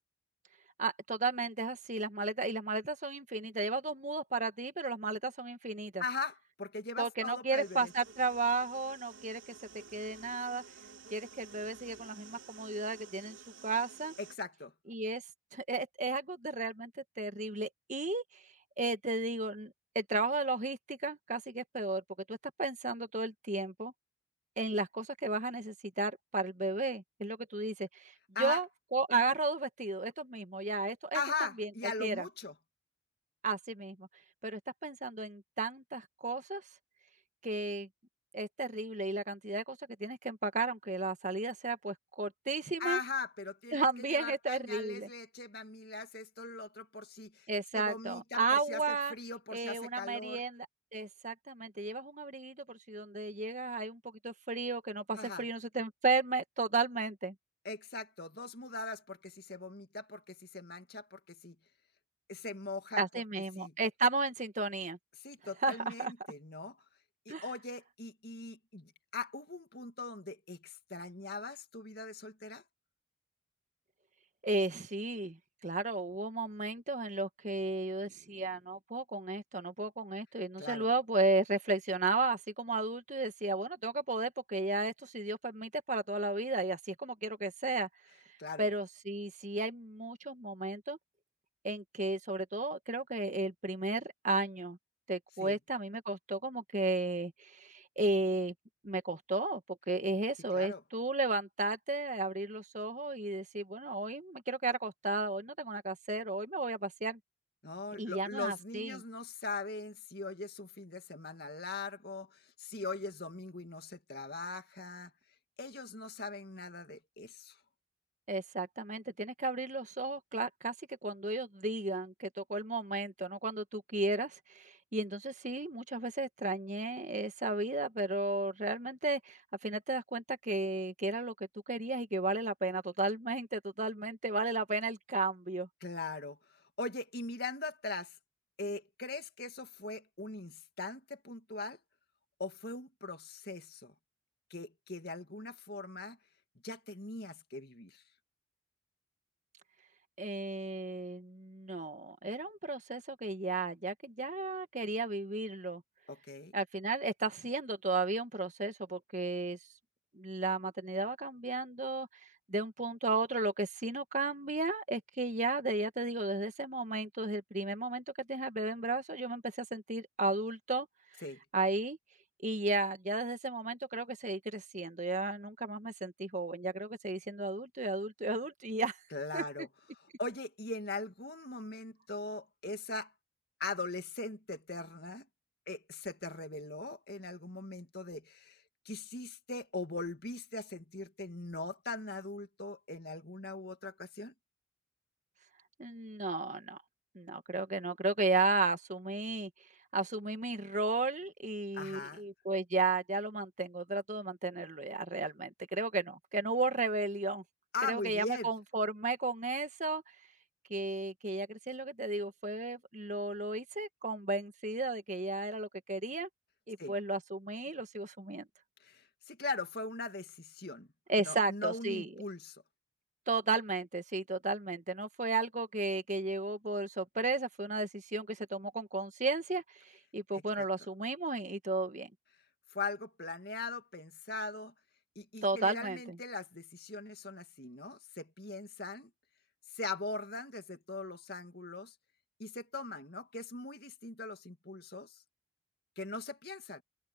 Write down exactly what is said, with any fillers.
Ah, totalmente, es así, las maletas y las maletas son infinitas. Llevas dos mudos para ti, pero las maletas son infinitas, Ajá, porque llevas porque no todo para quieres el bebé. pasar trabajo, no quieres que se te quede nada, quieres que el bebé siga con las mismas comodidades que tiene en su casa, Exacto. y es es es algo de realmente terrible. Y, eh, te digo, n el trabajo de logística casi que es peor, porque tú estás pensando todo el tiempo en las cosas que vas a necesitar para el bebé, es lo que tú dices. Ajá, Yo co y agarro dos vestidos, estos mismos, ya, estos estos están ajá, bien, y a lo cualquiera, mucho. así mismo. Pero estás pensando en tantas cosas que es terrible, y la cantidad de cosas que tienes que empacar, aunque la salida sea, pues, cortísima, Ajá, pero tienes que también es llevar pañales, terrible. leche, mamilas, esto, lo otro, por si se Exacto. vomita, por si hace Agua, frío, por si eh, hace una calor. merienda exactamente. Llevas un abriguito por si donde llegas hay un poquito de frío, que no pase frío, Ajá, no se te enferme, totalmente. exacto, dos mudadas, porque si se vomita, porque si se mancha, porque si se moja, Así porque mismo, si estamos en sintonía. sí, totalmente, ¿no? Y oye, y y y ah, ¿hubo un punto donde extrañabas tu vida de soltera? Eh, sí, claro, hubo momentos en los que yo decía: "No puedo con esto, no puedo con esto", y entonces Claro, luego, pues, reflexionaba así como adulto y decía: "Bueno, tengo que poder, porque ya esto, si Dios permite, es para toda la vida, y así es como quiero que sea". claro. Pero sí, sí hay muchos momentos en que, sobre todo, creo que el primer año te Sí, cuesta, a mí me costó como que eh, me costó, porque es sí, eso, es claro. tú levantarte, abrir los ojos y decir, bueno, hoy me quiero quedar acostada, hoy no tengo nada que hacer, hoy me voy a pasear. No, Y lo ya no es los niños así. no saben si hoy es un fin de semana largo, si hoy es domingo y no se trabaja. Ellos no saben nada de eso. Exactamente, tienes que abrir los ojos cla- casi que cuando ellos digan que tocó el momento, no cuando tú quieras. Y entonces sí, muchas veces extrañé esa vida, pero realmente al final te das cuenta que, que era lo que tú querías y que vale la pena, totalmente, totalmente vale la pena el cambio. Claro. Oye, y mirando atrás, eh, ¿crees que eso fue un instante puntual o fue un proceso que que de alguna forma ya tenías que vivir? Eh, no, era un proceso que ya, ya que ya quería vivirlo. Okey, Al final está siendo todavía un proceso porque es- la maternidad va cambiando de un punto a otro. Lo que sí no cambia es que ya, de, ya te digo, desde ese momento, desde el primer momento que tienes al bebé en brazos, yo me empecé a sentir adulto sí. ahí y ya, ya desde ese momento creo que seguí creciendo. Ya nunca más me sentí joven. Ya creo que seguí siendo adulto y adulto y adulto y ya. Claro. Oye, ¿y en algún momento esa adolescente eterna, eh, se te reveló en algún momento de quisiste o volviste a sentirte no tan adulto en alguna u otra ocasión? No, no, no, creo que no, creo que ya asumí asumí mi rol y Ajá. y pues ya ya lo mantengo, trato de mantenerlo ya realmente. Creo que no, que no hubo rebelión. Ah, Creo muy que ya me bien. conformé con eso, que que ya crecí, es lo que te digo, fue lo lo hice convencida de que ya era lo que quería y Sí. pues lo asumí y lo sigo asumiendo. Sí, claro, fue una decisión, no no Exacto, un sí. impulso. Totalmente, sí, totalmente. No fue algo que que llegó por sorpresa, fue una decisión que se tomó con conciencia y, pues, bueno, lo Exacto. asumimos y y todo bien. Fue algo planeado, pensado, y y Totalmente. generalmente las decisiones son así, ¿no? Se piensan, se abordan desde todos los ángulos y se toman, ¿no? Que es muy distinto a los impulsos que no se piensan.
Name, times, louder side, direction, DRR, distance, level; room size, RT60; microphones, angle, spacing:
voice 1, 0.8-6.0 7.0-9.4 9.9-10.6 11.1-13.4 13.6-14.1 14.9-15.2 15.5-16.9 17.2-18.4 18.8-22.0 22.3-23.9 24.6-31.2 31.6-31.7 32.0-32.2 33.4-34.1 34.4-36.6 37.4-37.9 38.3-43.0 43.7-45.1 47.5-49.1 49.5-50.7 50.9-57.3 63.0-65.0 65.6-66.1 67.3-67.5 74.4-75.4 75.6-87.9 88.6-91.0 91.6-94.8 95.1-98.5 98.8-107.2 108.0-109.0 118.3-120.7 121.0-131.3 131.7-135.7 150.2-155.8 156.5-159.6 160.1-162.1 162.5-170.9 171.5-172.0 172.4-179.0 179.3-179.4 195.8-196.8 197.1-199.5 199.9-207.4 207.9-210.0 210.7-216.3 216.7-218.5 221.1-222.1 223.3-232.1 235.4-236.0, right 3 dB, 40° right, 1.5 m, -34 dB
voice 2, 6.0-7.9 14.2-14.7 28.4-28.6 31.1-32.5 42.8-47.5 47.7-48.8 49.1-50.4 55.2-55.4 57.6-61.5 62.3-63.0 63.6-63.7 65.2-66.8 67.3-72.6 80.6-80.9 88.4-88.7 95.4-95.6 100.5-100.8 107.6-115.1 115.6-117.6 135.8-136.4 136.8-138.2 138.6-141.8 142.4-143.9 144.5-146.2 146.6-148.0 156.1-156.5 171.2-171.4 179.1-179.7 180.2-183.1 183.6-185.3 185.7-188.6 188.9-194.3 201.7-202.2 207.7-208.5 216.8-216.9 218.8-220.9 221.2-222.6 230.6-230.7 232.7-234.7 235.2-239.1 239.7-241.9 242.4-245.2 246.0-246.8, left 3 dB, 55° left, 2.3 m, -40 dB
sound 1, 7.5-14.4, right 5 dB, 80° right, 3.3 m, -53 dB
open air
head